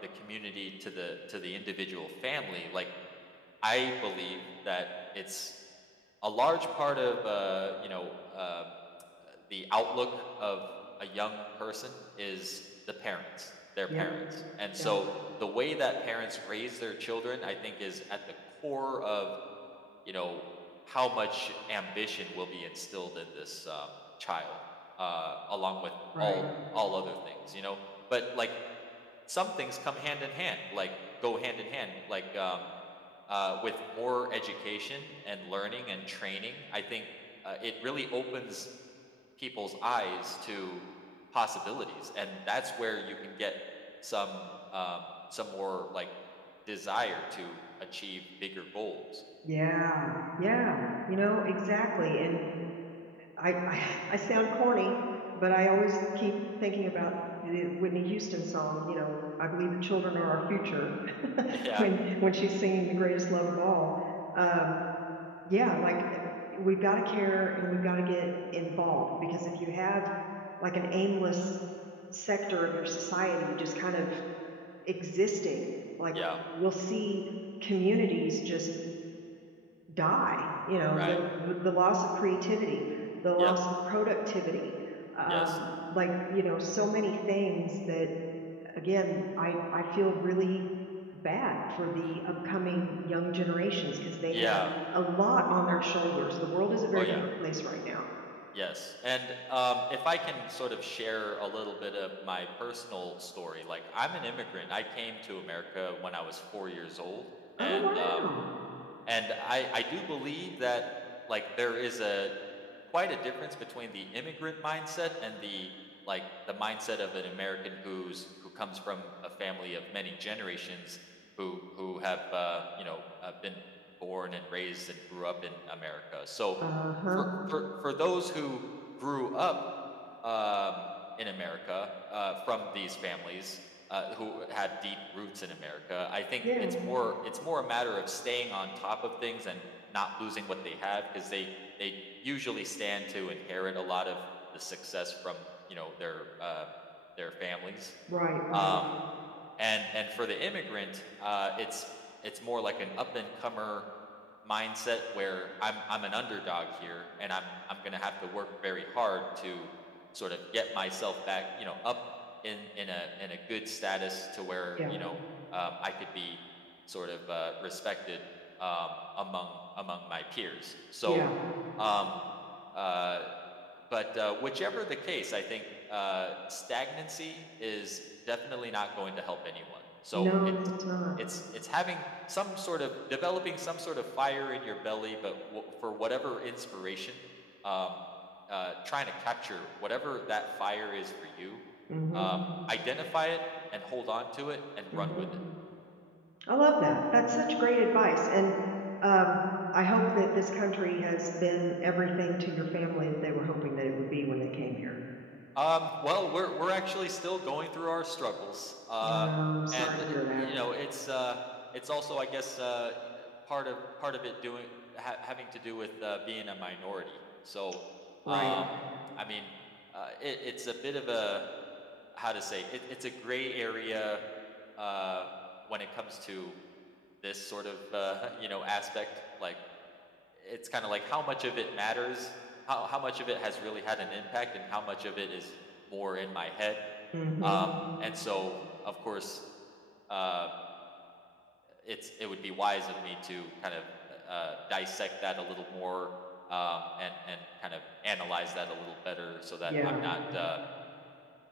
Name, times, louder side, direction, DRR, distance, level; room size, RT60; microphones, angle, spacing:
voice 1, 0.0-2.9 3.6-4.9 5.1-5.5 6.2-8.7 9.2-10.6 11.0-12.6 12.9-15.1 15.4-18.2 18.6-19.3 20.1-20.4 20.9-23.9 24.2-24.6 25.0-25.9 26.2-26.4 26.7-27.8 28.1-28.5 29.3-30.9 31.2-32.7 33.3-37.1 37.4-38.7 39.4-40.8 41.3-43.5 44.0-45.1 45.3-46.1 46.7-47.6 47.9-49.2 61.5-61.9 76.1-76.4 80.9-81.2 83.4-83.5 85.3-85.6 92.0-92.1 94.3-94.8 96.9-97.2 98.5-107.2 107.6-108.2 109.1-110.8 111.3-112.3 112.9-115.7 116.1-116.2 116.5-118.3 118.6-121.0 121.4-123.6 124.0-126.6 127.2-128.6 129.0-129.6 130.2-130.8 131.2-133.6 133.9-136.4 136.9-139.6 139.9-141.5 141.8-141.9 142.2-144.2 144.5-146.7 147.2-147.9 148.5-149.0 149.6-151.8 152.2-153.8 154.4-159.7 160.1-162.0 162.4-165.2 165.5-166.4 166.9-168.2 168.6-171.2 171.8-172.2 172.7-173.3 173.9-175.6 175.9-178.0 178.3-180.3 181.2-182.0 182.3-187.2 187.6-188.0 188.5-191.6 192.1-193.4 193.7-195.3 205.6-209.3 209.7-211.4 211.8-214.7 214.9-217.2 217.5-217.8 218.3-218.8 219.2-219.5 219.9-221.4 222.1-224.2 224.8-225.3 225.7-226.5 227.2-229.1 229.4-229.5 230.4-232.3 232.7-235.5 235.9-236.8 237.4-238.6 238.8-239.4 240.1-240.5 241.8-243.8 244.1-246.1 246.5-250.6, equal, ahead, 3 dB, 0.5 m, -36 dB
voice 2, 49.4-52.4 53.4-54.9 55.3-56.3 56.6-57.1 57.4-64.8 65.5-70.1 70.6-71.5 72.1-74.2 74.8-75.7 76.0-76.1 76.5-77.2 77.6-78.7 80.0-83.6 83.9-84.7 85.1-88.1 88.7-90.6 91.2-94.6 94.9-98.1 107.6-108.4 126.6-127.2 136.4-136.7 148.1-148.7 164.8-165.0 171.1-171.3 180.1-181.2 191.9-192.3 194.9-195.2 196.5-198.5 199.0-199.4 199.7-205.0 209.0-210.5 218.3-218.6 237.1-237.6 249.6-250.0, right 2 dB, 40° right, 4 dB, 0.9 m, -30 dB
11.0 x 9.3 x 4.9 m, 2.8 s
head